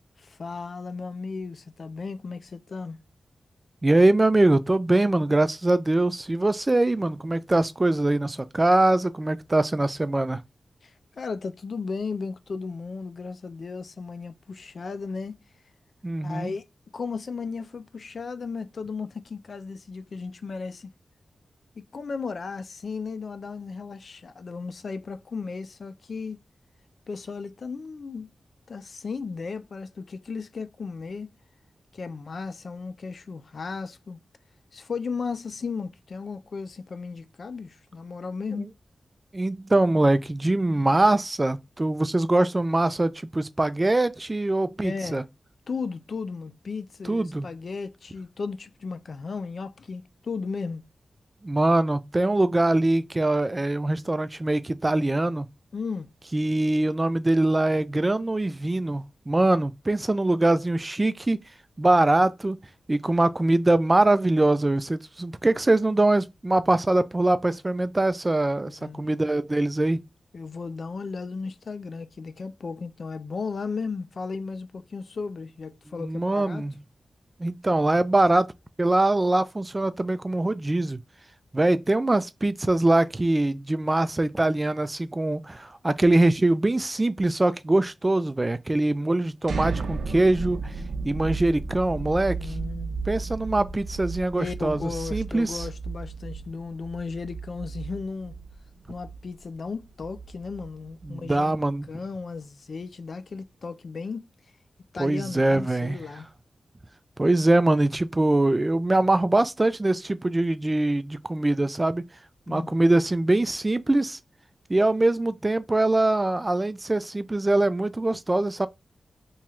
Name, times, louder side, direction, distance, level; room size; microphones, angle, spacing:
voice 1, 0.2-3.0 10.8-15.4 16.2-16.7 16.9-20.9 21.8-26.4 27.1-28.3 28.7-31.3 31.9-34.2 34.7-38.7 44.8-45.2 45.7-50.8 55.7-56.1 68.7-69.3 70.3-76.6 92.4-93.0 94.4-98.3 98.9-101.5 101.9-104.3 104.9-106.3 112.5-112.7, left 4 dB, 60° left, 0.3 m, -35 dB
voice 2, 3.8-10.4 16.0-16.5 38.6-38.7 39.3-45.2 47.0-47.5 51.4-55.5 56.3-61.4 61.8-62.6 62.9-70.0 76.0-76.7 77.4-78.5 78.8-81.0 81.5-90.7 91.0-92.5 93.1-94.8 95.1-95.7 101.1-101.9 105.0-106.0 107.2-112.0 112.5-114.2 114.7-118.7, right 2 dB, 25° right, 0.3 m, -23 dB
sound 1, 89.4-101.3, right 4 dB, 80° right, 0.5 m, -34 dB
3.0 x 2.3 x 4.3 m
wide cardioid pair, 90°, 0 cm